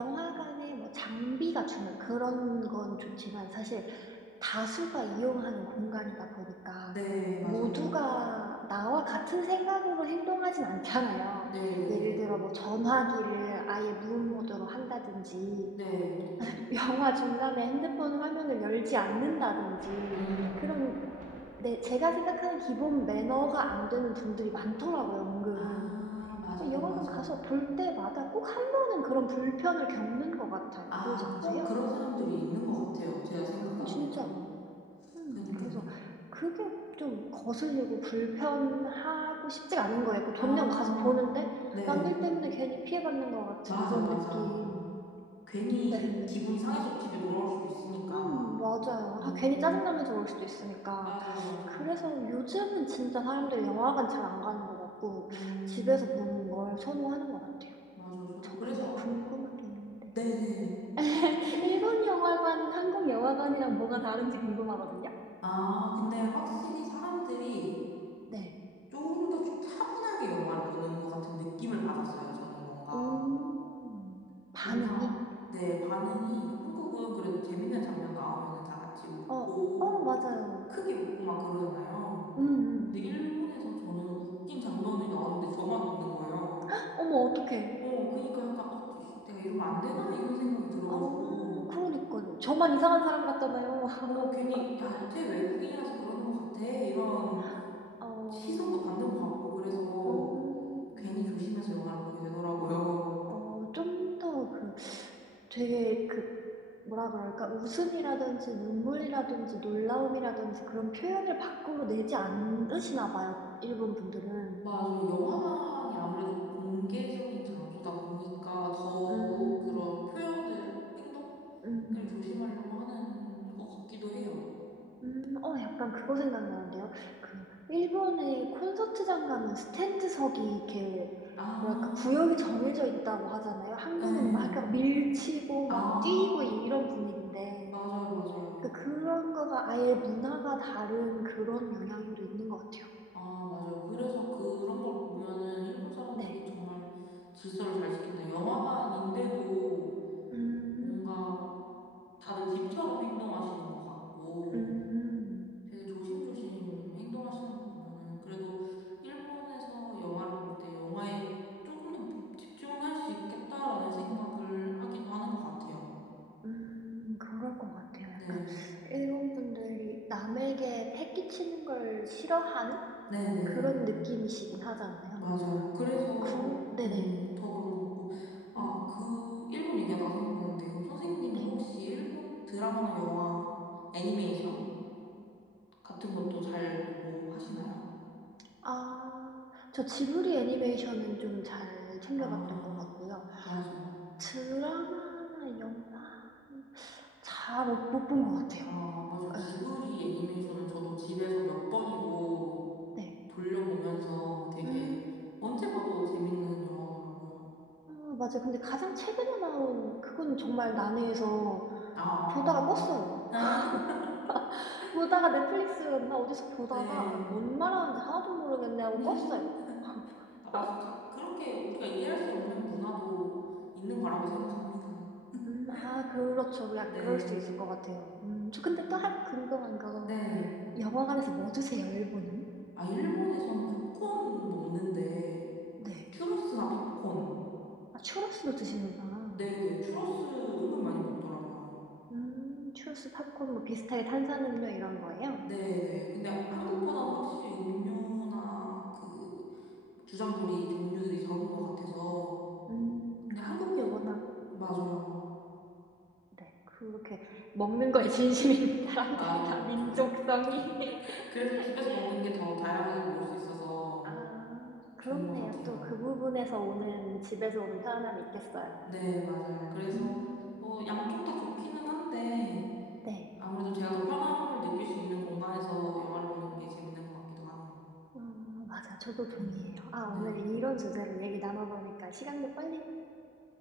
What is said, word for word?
영화관에 뭐 장비가 주는 그런 건 좋지만 사실 다수가 이용하는 공간이다 보니까 네, 모두가 나와 같은 생각으로 행동하진 않잖아요. 네. 예를 들어 뭐 전화기를 아예 무음 모드로 한다든지 네. 영화 중간에 핸드폰 화면을 열지 않는다든지 음. 그런 네, 제가 생각하는 기본 매너가 안 되는 분들이 많더라고요, 은근. 아, 맞아요, 영화관 맞아요. 가서 볼 때마다 꼭 한 번은 그런 불편을 겪는 것 같아요. 그러지 아, 좀 않으세요? 그런 사람들이 있는 것 같아요. 제가 진짜로. 생각하기에도. 음, 그래서 그니까요. 그게 좀 거슬리고 불편하고 싶지가 않은 거예요. 그 돈 내고 가서 아, 보는데 남들 네. 때문에 괜히 피해받는 것 같은 맞아, 그런 맞아. 느낌. 괜히 네. 기분이 상해서 집에 돌아올 수도 있으니까. 음, 맞아요. 아, 괜히 음. 짜증나면서 올 수도 있으니까. 맞아요, 맞아요. 그래서 요즘은 진짜 사람들이 영화관 잘 안 가는 것 같고 집에서 음. 보는 걸 선호하는 것 같아요. 맞아요. 저도 저는 그래서 궁금한 게 있는데 네네. 일본 영화관, 한국 영화관이랑 뭐가 다른지 궁금하거든요. 아, 근데 확실히 사람들이 네. 좀 더 좀 차분하게 영화를 보는 것 같은 느낌을 받았어요, 저는 뭔가. 음. 반응이? 인상 네, 반응이 한국은 그래도 재밌는 장면 나오면은 다 같이 어, 어, 웃고 맞아요. 크게 웃고 막 그러잖아요. 근데 음음. 일본에선 저는 웃긴 장면이 나왔는데 저만 웃는 거예요. 어머, 어떡해. 어, 그니까 약간 '아 내가 이러면 안 되나?' 이런 생각이 들어 어, 가지고 그러니까요. 저만 이상한 사람 같잖아요. 어, 괜히 '야 쟤 외국인이라서 그러는 것 같아.' 이런 시선도 어. 받는 것 같고 그래서 괜히 어. 조심해서 영화를 보게 되더라고요. 어, 좀 더 그 되게 그 뭐라 그럴까? 웃음이라든지 눈물이라든지 놀라움이라든지 그런 표현을 밖으로 내지 않으시나 봐요, 일본 분들은. 맞아요. 영화관이 아무래도 공개적인 장소다 보니까 더 그런 음. 표현들, 행동을 음음. 조심하려고 하는 것 같기도 해요. 음, 어, 약간 그거 생각나는데요. 그 일본의 콘서트장 가면 스탠드석이 이렇게 뭐랄까 구역이 아. 정해져 있다고 하잖아요. 한국은 막 예. 밀치고 막 뛰고 아. 이런 분위기인데 맞아요, 그 맞아요. 그런 거가 아예 문화가 다른 그런 영향도 있는 것 같아요. 아, 맞아요. 그래서 그런 걸 보면은 일본 사람들이 네. 정말 질서를 잘 지킨다. 영화관인데도 뭔가 음. 다들 집처럼 행동하시는 것 같고 음. 되게 조심조심 행동하시는 거 보면은 그래도 일본에서 영화를 볼 때 '영화에 쪼금 더 집중할 수 있겠다.'라는 생각을 하기도 하는 것 같아요. 음, 그럴 것 같아요. 약간 네. 일본 분들이 남에게 패 끼치는 걸 싫어하는 그런 네네. 느낌이시긴 하잖아요. 맞아요. 그래서 그 네네. 음, 더 그런 것 같고 아, 음. 그 일본 얘기하다가 생각났는데 선생님은 네. 혹시 일본 드라마나 영화, 애니메이션 같은 것도 잘 보고 하시나요? 아, 저 지브리 애니메이션은 좀 잘 챙겨 봤던 것 아, 같고요. 맞아요. 드라마나 영화는 잘 못 못 본 것 같아요. 아, 맞아요. 예. 지브리 애니메이션은 저도 집에서 몇 번이고 네. 돌려보면서 되게 언제 봐도 음. 재밌는 영화더라고요. 아, 맞아요. 근데 가장 최근에 나온 그건 정말 난해해서 보다가 아. 껐어요. 보다가 넷플릭스였나 어디서 보다가 '아, 네. 뭔 말하는지 하나도 모르겠네.' 하고 껐어요. 아, 맞아요. 자 그렇게 우리가 이해할 수 없는 문화도 있는 거라고 생각합니다. 음, 아, 그렇죠. 약 그럴 수 네. 있을 것 같아요. 음, 저 근데 또 하나 궁금한 거 네. 영화관에서 뭐 드세요, 일본은? 아, 일본에서는 팝콘 먹는데 네. 츄루스나 팝콘 아, 츄러스도 드시는구나. 네네. 츄러스 은근 많이 먹더라고요. 음, 츄러스, 팝콘 뭐 비슷하게 탄산음료 이런 거예요? 네네. 근데 한국보다는 확실히 음료나 그 주전부리 종류들이 적은 것 같아서 음, 근데 한국은 한국요보다 맞아요. 네, 그렇게 먹는 거에 진심인 사람들이라 아. 민족성이. 그래서 집에서 먹는 게 더 다양하게 먹을 수 있어서 아, 좋은 것 그렇네요. 또 같아요. 그 부분에서 오는 집에서 오는 편안함이 있겠어요. 네, 맞아요. 그래서 뭐 음. 양쪽 다 좋기는 한데 네. 아무래도 제가 더 편함을 느낄 수 있는 공간에서 영화를 보는 게 재밌는 것 같기도 하네요. 음, 맞아요. 저도 음. 동의해요. 아, 오늘 네. 이런 주제로 얘기 나눠 보니까 시간도 빨리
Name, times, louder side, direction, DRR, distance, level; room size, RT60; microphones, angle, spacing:
voice 1, 0.0-7.0 7.4-11.5 11.9-15.7 16.4-21.0 21.6-26.0 26.6-31.7 33.6-34.5 35.1-36.7 37.0-41.5 41.9-43.6 43.9-45.0 45.9-46.4 48.1-57.7 58.4-60.1 61.0-65.1 68.3-68.5 72.9-74.2 74.5-75.4 79.3-79.5 79.8-80.7 82.4-83.2 86.7-87.8 90.9-94.1 94.5-94.6 97.4-97.6 98.0-99.0 100.1-101.2 103.3-105.1 105.5-106.3 106.8-113.4 113.6-114.6 119.1-120.0 121.6-122.2 125.0-131.4 131.6-137.7 138.6-142.9 146.1-146.4 150.3-151.3 154.5-155.5 166.4-172.8 173.5-175.2 176.2-177.1 178.6-179.1 181.3-181.4 188.6-193.6 194.2-198.7 199.3-199.6 203.0-203.1 204.6-205.3 207.9-212.0 212.3-213.9 214.3-219.4 219.8-220.0 220.5-220.7 225.5-230.1 230.7-232.4 235.8-236.1 237.9-239.4 242.1-245.5 246.5-247.1 252.7-254.2 256.4-261.2 261.6-261.7 264.0-268.9 269.9-270.8 273.0-273.3 278.1-282.8, right 2 dB, 20° right, 5 dB, 0.4 m, -34 dB
voice 2, 6.9-7.9 11.5-12.1 15.8-16.2 20.1-20.6 25.5-27.3 30.9-34.3 35.3-35.9 40.4-41.1 41.7-42.1 43.7-44.6 45.5-46.0 46.3-48.5 49.2-49.8 51.0-51.9 55.3-56.0 58.0-59.0 60.1-60.7 61.6-61.7 65.4-67.8 68.9-73.2 74.6-75.0 75.5-80.0 80.7-82.3 82.9-86.6 87.8-91.6 94.1-97.4 98.3-100.3 101.0-103.2 114.6-120.7 121.0-121.3 121.9-124.5 131.4-132.1 134.0-134.6 135.7-136.4 137.7-138.6 143.1-146.9 147.3-149.9 150.8-151.5 152.2-154.6 155.7-158.7 159.0-161.2 161.6-162.1 162.4-165.9 168.2-168.6 173.1-173.8 175.1-176.5 176.8-183.5 183.9-184.6 185.8-187.8 192.2-192.9 193.4-193.9 198.7-202.6 203.3-204.9 205.4-207.5 211.9-212.9 213.3-213.6 214.0-214.2 214.8-214.9 216.7-217.3 218.9-219.3 220.5-223.4 223.7-225.1 225.3-225.4 225.7-225.8 226.9-227.5 228.7-228.8 230.0-230.5 232.8-235.5 236.1-237.3 239.4-241.8 245.4-249.4 250.1-252.4 253.3-254.1 254.5-255.2 259.1-259.9 261.0-264.1 265.0-265.9 268.8-270.2 270.6-272.6 273.4-277.8 279.4-279.6 280.1-280.4, equal, 85° left, -2 dB, 1.4 m, -36 dB
sound 1, 19.8-27.8, right 1 dB, 45° right, 0.8 m, -50 dB
8.5 x 4.9 x 4.6 m, 2.6 s
head